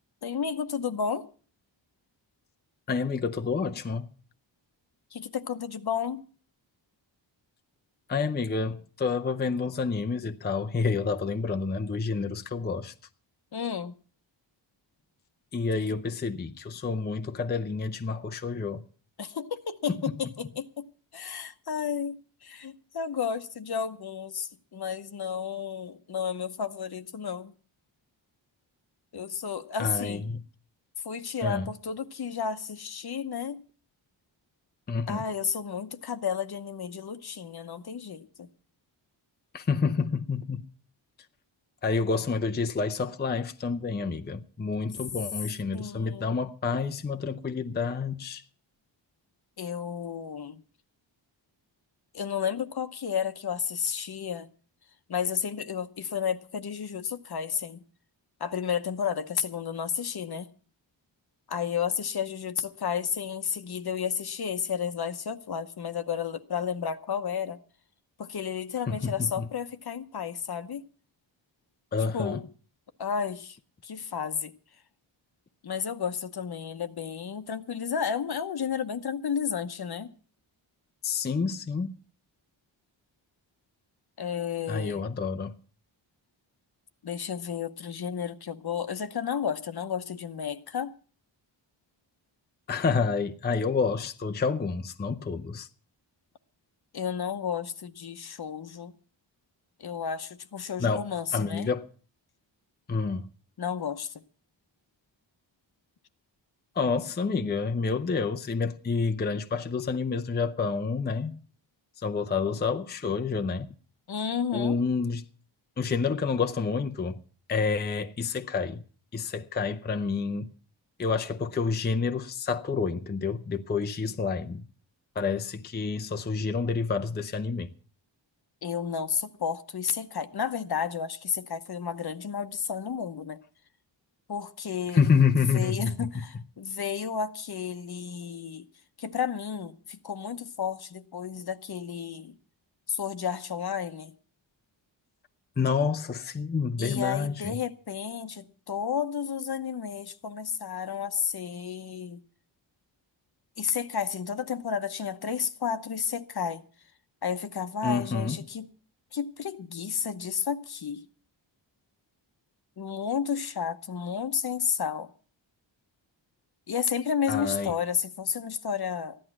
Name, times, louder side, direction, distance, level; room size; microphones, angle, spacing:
voice 1, 0.2-1.3 5.1-6.2 13.5-13.9 15.8-15.9 19.2-20.8 21.1-22.2 22.4-27.5 29.1-30.2 31.0-33.6 35.1-38.5 45.7-46.3 49.6-50.6 52.1-54.5 55.1-57.8 58.4-60.5 61.5-67.6 68.2-70.8 72.1-72.5 73.0-73.6 73.8-74.5 75.6-80.1 84.2-85.0 87.0-90.9 96.9-98.9 99.8-101.7 103.6-104.2 114.1-114.8 128.6-133.4 134.3-135.0 135.4-138.6 139.0-142.4 142.9-144.1 146.8-152.2 153.6-156.6 157.2-158.7 159.1-161.0 162.8-165.1 166.7-169.2, left 7 dB, 55° left, 0.9 m, -32 dB
voice 2, 2.9-4.1 8.1-12.9 15.5-18.8 29.8-30.4 31.4-31.7 34.9-35.2 39.5-40.7 41.8-48.4 68.9-69.5 71.9-72.4 81.0-82.0 84.7-85.5 92.7-95.7 100.8-101.1 101.3-101.9 102.9-103.2 106.8-111.4 112.0-113.7 114.5-115.2 115.8-117.2 117.5-118.8 119.1-120.5 121.0-124.6 125.2-127.7 134.9-136.2 145.6-147.6 157.8-158.4 167.3-167.7, left 5 dB, 20° left, 0.6 m, -28 dB
15.0 x 11.0 x 5.9 m
wide cardioid pair, 140°, 47 cm